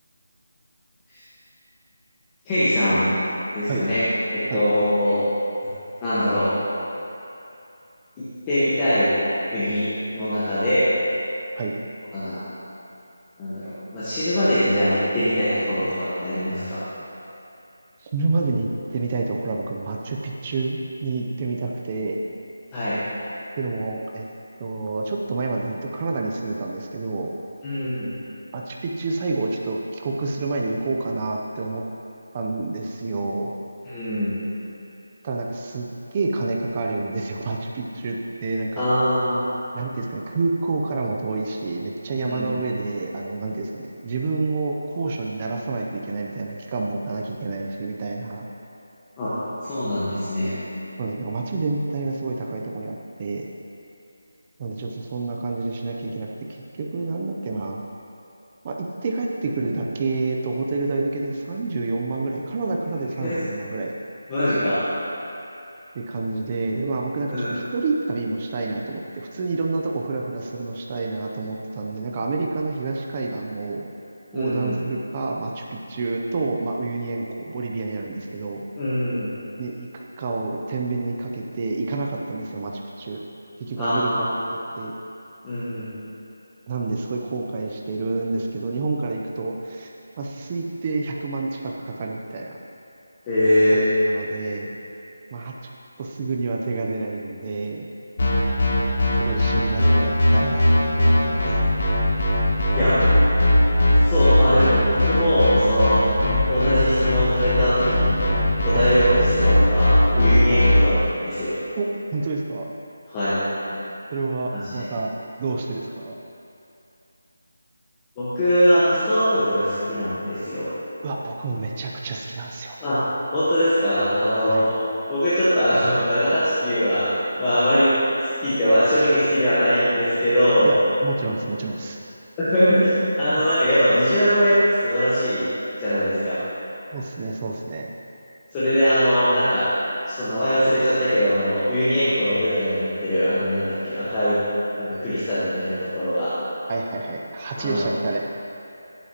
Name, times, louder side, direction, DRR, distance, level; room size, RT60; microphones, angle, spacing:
voice 1, 2.4-3.1 3.5-4.0 4.3-5.2 6.0-6.5 8.2-9.1 9.5-11.1 12.1-12.4 13.4-16.8 22.7-23.0 27.6-28.1 33.8-34.3 38.8-39.5 42.2-42.5 49.2-49.3 49.6-50.5 63.2-63.4 64.3-64.8 67.3-67.5 74.3-74.7 78.7-79.3 83.8-84.2 85.4-86.0 93.3-93.9 102.7-103.0 104.0-106.0 106.5-108.3 108.6-110.9 111.2-111.5 113.1-113.4 113.7-113.8 114.7-114.8 118.2-120.7 122.8-123.0 123.3-124.8 125.1-127.9 128.4-130.7 132.4-135.5 135.8-136.4 138.5-139.7 140.1-144.4 144.8-146.3 147.6-147.9, equal, 10° left, -14 dB, 1.2 m, -21 dB
voice 2, 18.0-22.2 23.6-24.3 24.6-27.3 28.5-31.8 32.3-33.5 35.2-38.9 39.7-43.7 44.0-48.5 51.0-53.5 54.6-57.8 58.6-63.9 65.9-73.8 74.3-78.6 79.6-83.2 83.6-84.3 84.8-84.9 86.7-89.9 90.2-92.5 93.7-94.7 95.3-95.5 96.0-97.9 99.2-101.6 108.7-108.9 110.5-110.6 111.8-112.7 114.1-115.1 115.4-116.1 121.0-122.8 124.5-124.7 130.6-132.0 133.3-133.4 136.9-137.9 146.7-148.2, right 3 dB, 20° right, -1 dB, 0.5 m, -28 dB
sound 1, 98.2-110.8, left 1 dB, 45° left, 2.6 m, -18 dB
16.0 x 8.3 x 2.9 m, 2.7 s
figure-of-eight pair, 175°, 0 cm